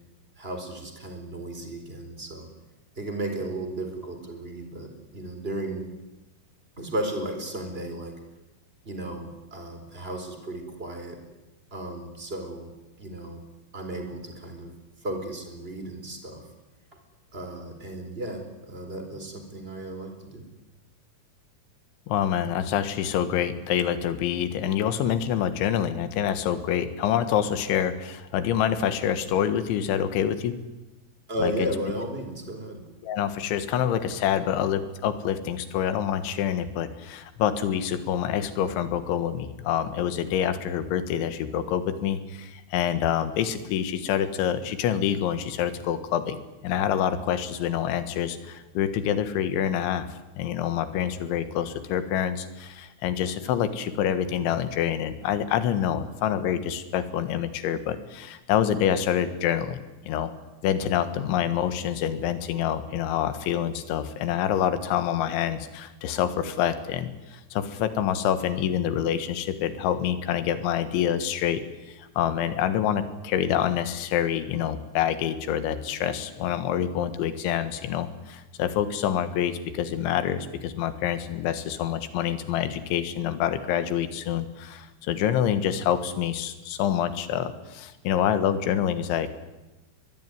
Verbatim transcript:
house is just kind of noisy again. So it can make it a little difficult to read, but, you know, during, especially like Sunday, like, you know, uh, the house is pretty quiet. Um, so, you know, I'm able to kind of focus and read and stuff. Uh, and yeah, uh, that, that's something I uh, like to do. Wow, man, that's actually so great that you like to read. And you also mentioned about journaling. I think that's so great. I wanted to also share, uh, do you mind if I share a story with you? Is that okay with you? Uh, Like yeah, it's, by all means, go ahead. yeah, no, for sure. It's kind of like a sad but uplift- uplifting story. I don't mind sharing it, but about two weeks ago, my ex-girlfriend broke up with me. Um, it was a day after her birthday that she broke up with me. And um, basically, she started to, she turned legal and she started to go clubbing. And I had a lot of questions with no answers. We were together for a year and a half. And, you know, my parents were very close with her parents. And just, it felt like she put everything down the drain. And I, I didn't know. I found it very disrespectful and immature. But that was the day I started journaling, you know, venting out the, my emotions and venting out, you know, how I feel and stuff. And I had a lot of time on my hands to self-reflect and self-reflect on myself and even the relationship. It helped me kind of get my ideas straight. Um, and I don't want to carry that unnecessary, you know, baggage or that stress when I'm already going through exams, you know. So I focus on my grades because it matters, because my parents invested so much money into my education. I'm about to graduate soon. So journaling just helps me s- so much. Uh, you know, why I love journaling is I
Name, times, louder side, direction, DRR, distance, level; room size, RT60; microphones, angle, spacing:
voice 1, 0.4-2.5 3.0-5.9 6.8-8.2 8.9-11.2 11.7-12.7 13.0-13.4 13.7-14.7 15.0-16.4 17.3-20.4 31.3-32.8, right 1 dB, 15° right, 5 dB, 3.7 m, -34 dB
voice 2, 22.1-30.6 31.4-31.5 33.0-46.4 46.6-59.8 60.1-60.3 60.6-89.3, left 9 dB, 85° left, 11 dB, 3.9 m, -26 dB
23.0 x 21.5 x 9.7 m, 1.1 s
omnidirectional pair, 5.3 m